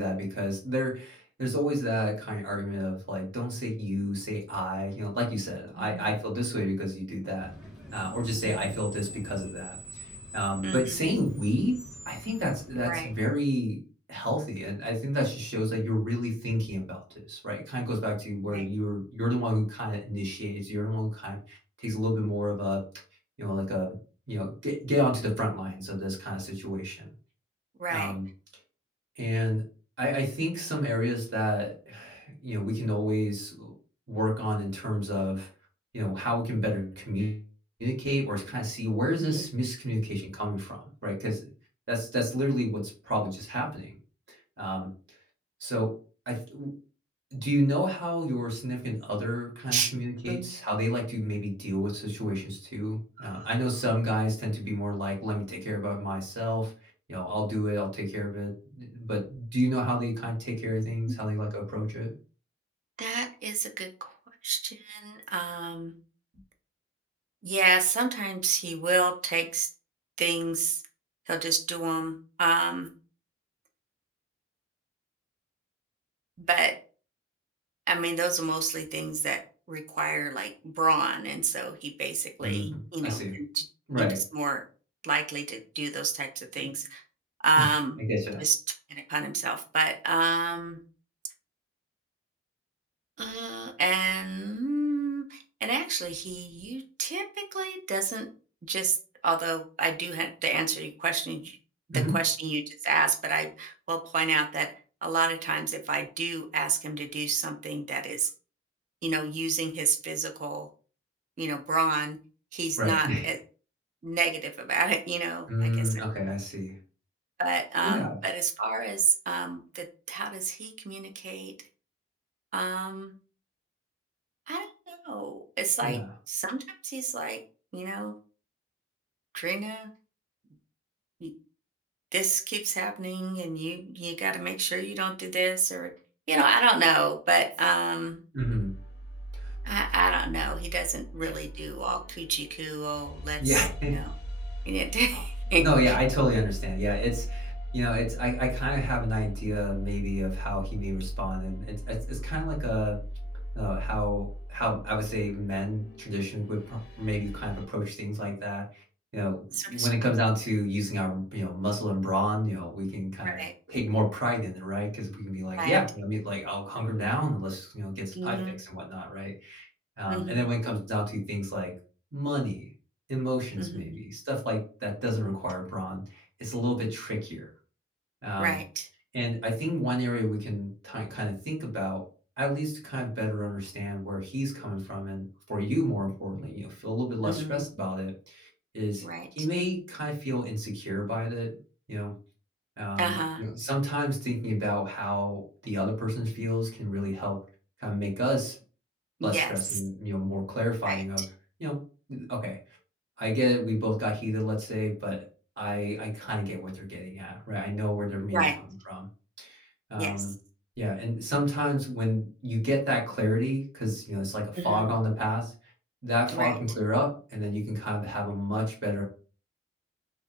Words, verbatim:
that because there there's always that kind of argument of like, don't say you, say I. You know, like you said, I I feel this way because you do that, uh, or just say I feel this because of that. Um, but Mhm. saying we, I think that's that's Right. very healthy, and I think that just shows that you're really thinking about this, right? It kind of goes back to where Right. you're you're the one who kind of initiates. You're the one who kind of takes a little bit more of a, you know, like a you know, get get onto the front lines of this kind of situation. Right. Um, and I, I think some areas that you know we can always work on in terms of you know how we can better communicate or kind of see where is this miscommunication coming from, right? Because that's that's literally what's probably just happening. Um, so I th- w- do you know how your significant other kind of communicates? How they like to maybe deal with situations too? Um, I know some guys tend to be more like, "Let me take care of it myself. You know, I'll do it. I'll take care of it." But do you know how they kind of take care of things? How they like to approach it? That is a good question. Um, yeah, sometimes he will take s- things, he'll just do them. Um, but I mean, those are mostly things that require like brawn. And so he basically, Mm, you I know, see. can d- he Right. was more likely to do those types of things. Um, I guess yeah. just to get upon himself. But um Uh, and and actually, he you typically doesn't just. Although I do have to answer your question, you- the Hmm. question you just asked, but I will point out that a lot of times, if I do ask him to do something that is, you know, using his physical, you know, brawn, he's Right. not as negative about it. You know, I guess. Mm, okay, I see. But um, Yeah. but as far as um, the how does he communicate? Um, I don't know. It's like Yeah. sometimes he's like, you know, Trina, y- this keeps happening and you you got to make sure you don't do this or you know, I don't know, but um Hmm. I, I don't know. He doesn't really do all coochie coo. Oh, Yeah. let's, you know, you need to No, yeah, I totally understand. Yeah, it's you know, it's I I kinda have an idea maybe of how he may respond, and it's it's it's kinda like a uh, how how I would say men traditionally would pro maybe kind of approach things like that. You know, sort of when it comes down to using our, you know, muscle and brawn, you know, we can kind of right, take more pride in it, right? Because we can be like, "Yeah, right. I mean, like, I'll hunker down and let's, you know, get this pie Mm-hmm, fixed and whatnot," right? Um, and then mm-hmm, when it comes down to things like money, emotions, mm-hmm. maybe stuff like that doesn't require brawn, it's a little bit trickier. Um, Right. and I think one area we can ti kind of think about, at least to kind of better understand where he's coming from, and for you, more importantly, you know, feel a little bit less Mm-hmm. stressed about it, is he Right. may kind of feel insecure by it. You know, um, Uh-huh. you know, sometimes thinking about how the other person feels can really help kind of make us less stressed Yes. and, you know, more clarifying of, Right. you know, okay, I get it, we both got heated, let's say, but I I kinda get what they're getting at, right? I know where they're maybe Right. coming from. Um, Yes. yeah, and sometimes when you get that clarity, because you know, it's like a Mm-hmm. fog on the path, that fog can Right. clear up, and then you can kind of have a much better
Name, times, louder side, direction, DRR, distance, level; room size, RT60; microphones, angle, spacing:
voice 1, 0.0-7.5 7.9-10.0 10.3-11.8 12.0-13.8 14.1-17.0 17.3-22.8 23.4-23.9 24.3-27.1 27.9-28.2 29.2-29.6 30.0-33.7 34.1-35.5 35.9-37.4 37.8-41.5 41.9-43.9 44.6-44.9 45.6-45.9 46.3-46.7 47.3-56.7 57.1-62.1 82.4-83.3 83.9-84.2 86.5-86.7 88.1-88.4 101.9-102.1 112.8-113.3 115.5-116.7 117.8-118.2 125.8-126.1 138.3-138.7 139.3-139.5 141.2-141.3 143.4-144.0 145.1-145.2 145.6-153.0 153.5-158.8 159.1-163.4 163.7-169.7 170.0-171.7 172.1-172.6 173.1-177.5 178.2-178.6 179.1-182.0 182.4-188.5 188.7-189.0 189.4-191.5 191.9-192.1 192.8-197.4 197.8-198.6 199.2-201.2 201.6-201.8 202.1-202.6 203.2-205.2 205.6-208.4 208.8-209.1 209.4-209.6 209.9-210.3 210.8-215.5 216.0-219.0, equal, 80° right, -1 dB, 1.0 m, -30 dB
voice 2, 5.8-6.1 8.4-8.8 10.6-11.0 12.8-13.1 18.5-18.7 27.8-28.1 39.2-39.5 49.7-49.9 50.3-50.5 53.2-53.5 61.1-61.2 63.0-64.1 64.4-65.9 67.4-69.7 70.2-70.8 71.3-72.9 76.4-76.8 77.9-79.4 79.7-83.6 84.0-84.6 85.0-87.0 87.4-88.0 88.4-88.6 88.9-90.8 93.2-98.3 98.6-99.0 99.2-101.6 101.9-104.7 105.0-108.3 109.0-110.7 111.4-112.2 112.5-113.4 114.0-115.9 117.4-121.5 122.5-123.1 124.5-126.0 126.3-127.4 127.7-128.1 129.3-129.9 131.2-131.3 132.1-135.9 136.3-138.2 139.6-143.4 143.8-144.1 144.7-145.6 159.6-159.9 163.2-163.5 165.6-165.8 168.1-168.5 170.1-170.5 173.6-174.0 178.4-178.9 187.3-187.7 189.0-189.3 193.0-193.4 199.2-199.5 200.9-201.0 208.3-208.6 210.0-210.2 214.6-214.9 216.3-216.6, right 4 dB, 45° right, 7 dB, 0.3 m, -29 dB
Screech, 7.4-13.2, right 1 dB, ahead, 0.6 m, -44 dB
sound 1, 138.4-157.6, equal, 60° left, 0.5 m, -36 dB
2.7 x 2.3 x 2.5 m, 0.36 s
head